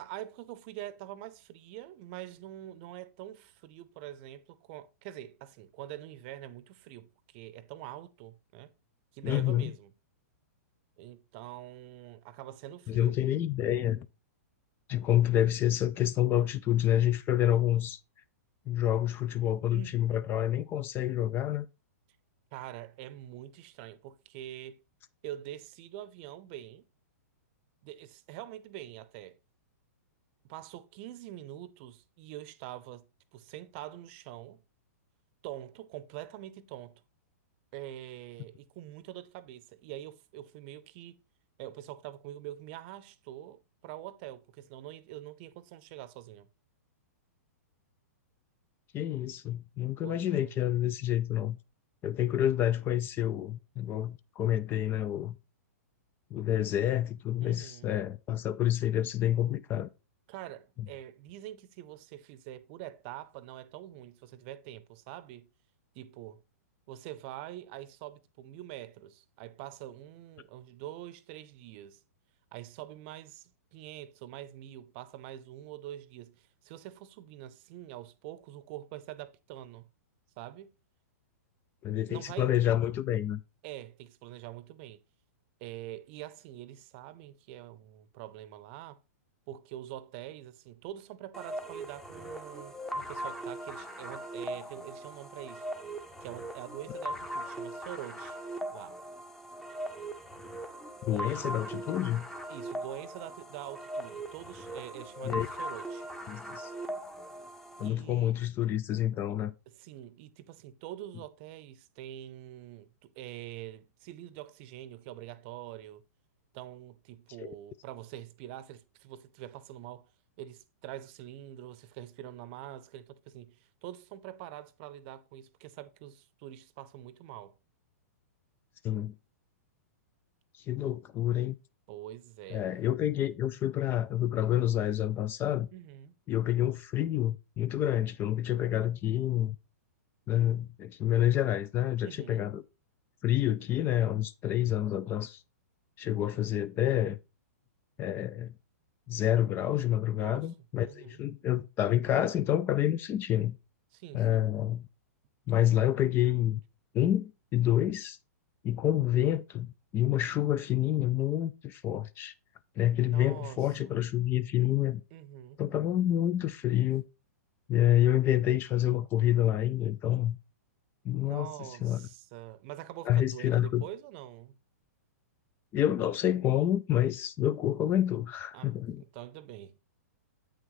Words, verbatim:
A época que eu fui já tava mais fria, mas não, não é tão frio, por exemplo. Com... Quer dizer, assim, quando é no inverno é muito frio, porque é tão alto, né? Que neva Uhum. mesmo. Então, acaba sendo Mas eu não tenho frio. nem ideia de como que deve ser essa questão da altitude, né? A gente fica vendo alguns jogos de futebol quando o time vai pra lá e nem consegue jogar, né? Cara, é muito estranho, porque eu desci do avião bem, des- realmente bem até. Passou quinze minutos e eu estava, tipo, sentado no chão, tonto, completamente tonto, é, e com muita dor de cabeça. E aí eu, eu fui meio que. É, o pessoal que tava comigo meio que me arrastou para o hotel, porque senão eu não, ia- eu não tinha condição de chegar sozinho. Que isso? Nunca Pois imaginei é. que era desse jeito, não. Eu tenho curiosidade de conhecer o, igual eu comentei, né, o, o deserto e tudo, mas Uhum. é, passar por isso aí deve ser bem complicado. Cara, é, dizem que se você fizer por etapa, não é tão ruim se você tiver tempo, sabe? Tipo, você vai, aí sobe tipo mil metros, aí passa um, uns dois, três dias, aí sobe mais quinhentos ou mais mil, passa mais um ou dois dias. Se você for subindo assim, aos poucos, o corpo vai se adaptando, sabe? Mas ele tem Não que se vai. planejar muito bem, né? É, tem que se planejar muito bem. É, e assim, eles sabem que é um problema lá, porque os hotéis, assim, todos são preparados para lidar com o pessoal que tá, que eles, é uma- é, tem- eles têm um nome para isso, que é, uma- é a doença da altitude, chama Sorote lá. Doença da E altitude? isso, doença da, da altitude, todos, é, eles chamam E de aí, Sorote. é muito comum entre os turistas, então, né? Sim, e tipo assim, todos os hotéis têm tu- é, cilindro de oxigênio, que é obrigatório. Então, tipo, para você respirar, se, eles- se você estiver passando mal, eles trazem o cilindro, você fica respirando na máscara. Então, tipo assim, todos são preparados para lidar com isso, porque sabe que os turistas passam muito mal. Sim, que loucura, hein? Pois é. É, eu peguei, eu fui para, eu fui para Buenos Aires ano passado Uhum, e eu peguei um frio muito grande que eu nunca tinha pegado aqui, em- né, aqui em Minas Gerais, né? Eu já tinha uhum, pegado frio aqui, né? Há uns três anos atrás chegou a fazer até zero graus de madrugada, nossa, mas a uhum, gente não- eu estava em casa, então eu acabei não sentindo. sim, sim. Mas lá eu peguei um e dois, e com vento e uma chuva fininha muito forte. Né? Aquele vento forte, Nossa, aquela chuvinha fininha. uhum, Então estava muito frio. E aí eu inventei de fazer uma corrida lá ainda. Então, nossa senhora, nossa. Mas acabou a ficando doente respirar. depois ou não? Eu não sei como, mas meu corpo aguentou. Ah, então ainda bem.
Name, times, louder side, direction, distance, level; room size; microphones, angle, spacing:
voice 1, 0.0-8.7 9.1-9.9 11.0-13.5 19.7-20.0 22.5-24.8 25.2-26.8 27.8-29.4 30.5-33.1 33.3-34.6 35.4-37.0 37.7-41.2 41.6-46.5 50.0-50.5 57.4-57.9 60.3-65.5 65.9-66.4 66.9-72.0 72.5-79.9 80.4-80.7 82.1-82.5 83.6-85.0 85.6-89.0 89.5-95.7 96.2-98.4 98.7-99.0 101.1-101.5 102.5-106.1 107.8-108.3 109.7-116.0 116.5-120.1 120.4-127.5 131.9-132.6 135.7-136.1 142.0-142.4 150.2-150.5 150.8-151.2 153.9-154.5 163.1-164.0 165.1-165.6 171.2-174.6 178.5-179.8, right 13 dB, 40° right, 0.7 m, -45 dB
voice 2, 9.2-9.7 12.9-14.1 14.9-18.0 18.7-21.7 48.9-51.6 52.0-55.4 56.3-59.9 81.8-83.4 101.1-102.3 105.2-105.5 106.3-106.7 107.8-109.5 117.4-117.5 128.8-129.1 130.7-131.5 132.5-135.7 136.3-139.6 140.3-142.6 143.2-145.4 146.0-147.2 148.0-148.5 149.1-153.6 154.1-154.8 155.5-156.6 156.9-158.2 158.6-162.3 162.8-165.0 165.6-167.0 167.7-170.4 171.0-172.1 173.1-173.8 175.7-179.0, left 12 dB, 25° left, 0.3 m, -28 dB
sound 1, 91.3-107.9, right 1 dB, 5° left, 0.8 m, -40 dB
8.2 x 6.3 x 3.1 m
hypercardioid pair, 130°, 9 cm